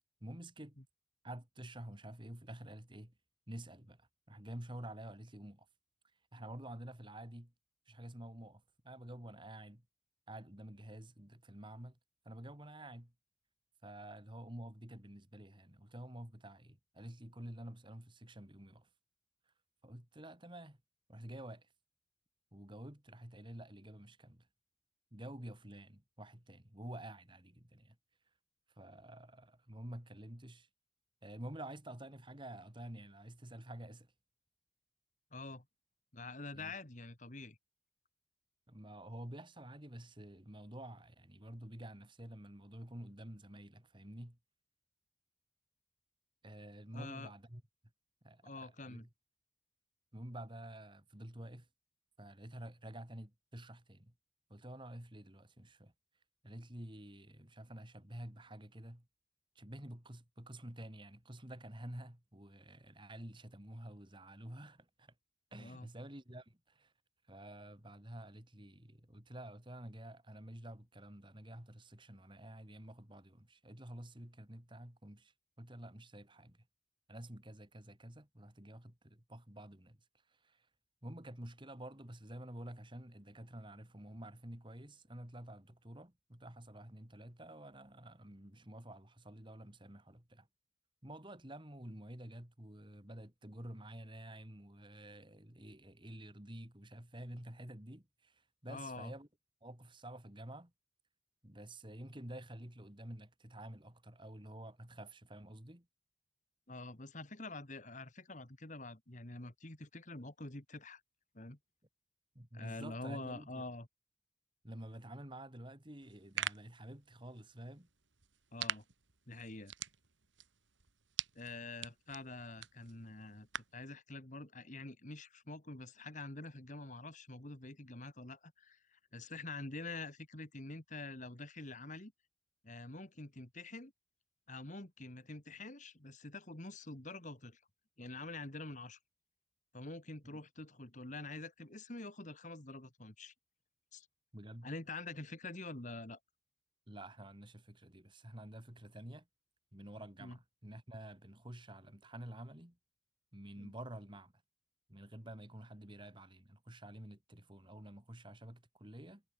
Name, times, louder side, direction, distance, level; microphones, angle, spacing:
voice 1, 0.2-0.8 1.2-3.1 3.5-5.7 6.3-7.5 7.9-9.8 10.3-12.0 12.2-13.1 13.8-18.9 19.8-20.8 21.1-21.7 22.5-24.5 25.1-28.0 28.7-30.7 31.2-34.1 36.5-36.8 38.7-44.4 46.4-47.6 48.2-49.1 50.1-51.7 52.2-54.1 54.5-55.9 56.4-59.1 59.5-65.1 65.5-66.9 67.3-76.6 77.1-80.0 80.3-80.7 81.0-90.5 91.0-99.3 99.6-100.7 101.4-105.9 112.3-113.6 114.6-117.9 144.3-144.7 146.9-149.3 149.7-152.8 153.3-154.3 154.9-159.2, right 1 dB, 25° right, 2.8 m, -50 dB
voice 2, 35.3-35.6 36.1-37.6 46.9-47.3 48.4-49.0 65.6-65.9 98.7-99.1 106.7-111.0 111.3-111.6 112.5-113.9 118.5-118.8 119.3-119.7 121.4-132.1 132.6-133.9 134.5-137.6 138.0-139.0 139.7-143.3 143.9-144.1 144.6-146.2 150.2-150.4 153.6-153.7, left 2 dB, 40° left, 2.3 m, -46 dB
Popping Knuckles, 116.0-123.8, right 9 dB, 80° right, 2.4 m, -46 dB
head